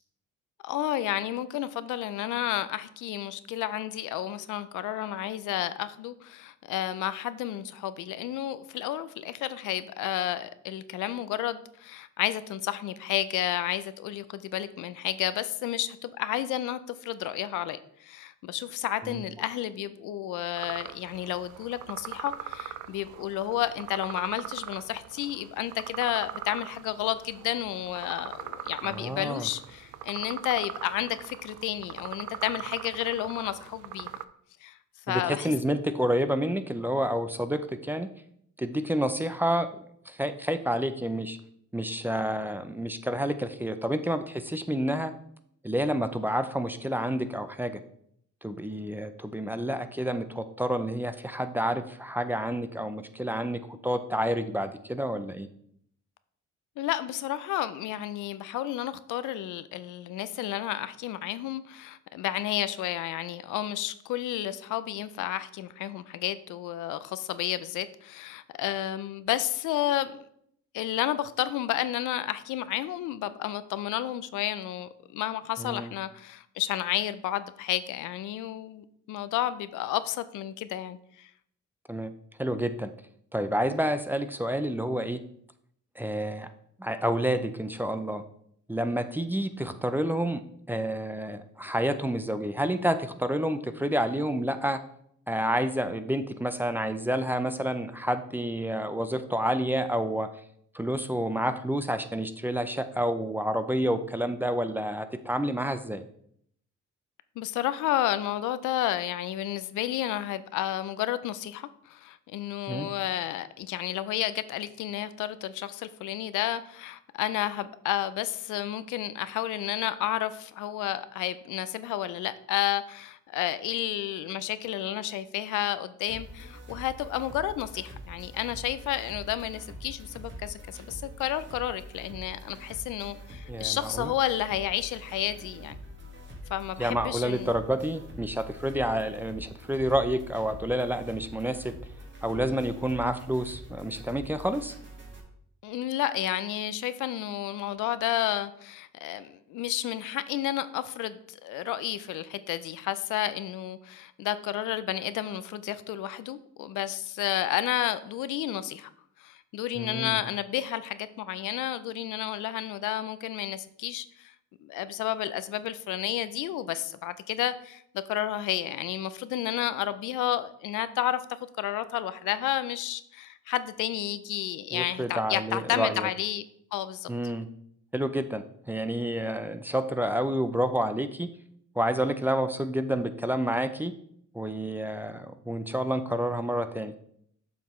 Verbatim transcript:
آه، يعني ممكن أفضّل إن أنا أحكي مشكلة عندي أو مثلًا قرار أنا عايزة آخده آآ مع حد من صحابي، لإنه في الأول وفي الآخر هيبقى الكلام مجرد عايزة تنصحني بحاجة، عايزة تقول لي خدي بالِك من حاجة، بس مش هتبقى عايزة إنها تفرض رأيها عليَّ. باشوف ساعات إن إمم. الأهل بيبقوا آه، يعني لو ادّوا لك نصيحة، بيبقوا اللي هو أنت لو ما عملتش بنصيحتي يبقى أنت كده بتعمل حاجة غلط جدًا، ويعني ما آه. بيقبلوش إن أنت يبقى عندك فكر تاني، أو إن أنت تعمل حاجة غير اللي هُم نصحوك بيها، وبتحسّي إن فباحس زميلتِك قريّبة منِّك، اللي هو أو صديقتِك يعني، تدّيكِ النصيحة خاي خايفة عليكِ، مش مش آه، مش كارهة لِك الخير. طَب أنتِ ما بتحسّيش منّها اللي هي لمّا تبقى عارفة مشكلة عندِك أو حاجة، تبقي تبقي مقلّقة كده، متوتّرة، اللي هي في حد عارف حاجة عنِّك أو مشكلة عنِّك وتقعد تعارك بعد كده والّا إيه؟ لأ، بصراحة يعني باحاول إن أنا أختار ال الناس اللي أنا أحكي معاهم بعناية شوية، يعني آه، مش كل صحابي ينفع أحكي معاهم حاجات وخاصة بيّا بالذات، آمم، بس آه، اللي أنا باختارهم بقى إن أنا أحكي معاهم، بابقى متطمنة لهم شوية إنه مهما حصل إمم. إحنا مش هنعاير بعض بحاجة يعني، والموضوع بيبقى أبسط من كده يعني. تمام، حلو جدًا. طيب عايز بقى أسألِك سؤال اللي هو إيه، آآ ع أولادِك إن شاء الله، لمّا تيجي تختاري لهم آآ حياتهم الزوجية، هل أنتِ هتختاري لهم تفرضي عليهم لأ، آآ عايزة بنتِك مثلًا عايزة لها مثلًا حد وظيفته عالية أو فلوسه معاه فلوس عشان يشتري لها شقة وعربية والكلام ده، والّا هتتعاملي معاها إزاي؟ بصراحة الموضوع ده يعني بالنسبة لي أنا هيبقى مجرد نصيحة إنه إمم. يعني لو هي جت قالت لي إن هي اختارت الشخص الفلاني ده، أنا هابقى بس ممكن أحاول إن أنا أعرف هو هيناسبها والّا لأ، آآ إيه المشاكل اللي أنا شايفاها قدّام، وهتبقى مجرد نصيحة، يعني أنا شايفة إنه ده ما يناسبكيش بسبب كذا، كذا، بس القرار قرارِك، لإن أنا باحس إنه ياه الشخص معقولة! هو اللي هيعيش الحياة دي يعني، فما ياه باحبش معقولة إن للدرجة دي! مش هتفرضي ع مش هتفرضي رأيِك أو هتقولي لها لأ ده مش مناسب أو لازمًا يكون معاه فلوس، مش هتعملي كده خالص؟ لأ، يعني شايفة إنه الموضوع ده آآ مش من حقي إن أنا أفرض رأيي في الحتّة دي، حاسة إنه ده قرار البني آدم المفروض ياخده لوحده، بس آه، أنا دوري النصيحة، دوري إن أنا إمم. أنبّهها لحاجات معيّنة، دوري إن أنا أقول لها إنه ده ممكن ما يناسبكيش ب بسبب الأسباب الفلانية دي وبس، بعد كده ده قرارها هي، يعني المفروض إن أنا أربّيها إنها تعرف تاخد قراراتها لوحدها، مش حد تاني ييجي يعني هت يفرض يعني عليه تعتمد رأيه. عليه آه بالضبط. إمم. حلو جدًا، يعني أنتِ شاطرة أوي وبرافو عليكِ، وعايز أقول لِك إن أنا مبسوط جدًا بالكلام معاكِ، و وإن شاء الله نكررها مرة تاني.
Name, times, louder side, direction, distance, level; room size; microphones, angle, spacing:
voice 1, 0.6-34.1 34.6-34.8 35.1-35.5 56.8-70.2 70.7-81.3 107.4-135.8 136.5-137.5 145.6-158.9 159.2-164.3 164.6-171.2 171.6-176.4 176.7-177.1, left 13 dB, 80° left, 0.5 m, -31 dB
sound 1, 20.6-34.2, right 11 dB, 75° right, 0.5 m, -41 dB
voice 2, 28.8-29.5 35.1-38.1 38.6-39.7 40.1-41.4 41.7-45.1 45.6-47.7 48.4-55.5 75.6-75.9 81.9-82.1 82.4-82.9 83.3-85.2 86.0-86.5 86.8-88.2 88.7-90.4 90.7-94.8 95.3-100.3 100.7-106.0 112.7-112.9 133.5-134.1 136.8-141.7 142.2-144.7 159.7-160.2 174.7-176.1 177.1-177.5 177.9-181.3 181.8-183.9 184.3-186.9, equal, 5° right, 0.4 m, -29 dB
sound 2, 126.1-145.2, equal, 40° right, 1.8 m, -45 dB
7.1 x 5.9 x 3.1 m
cardioid pair, 90°, 30 cm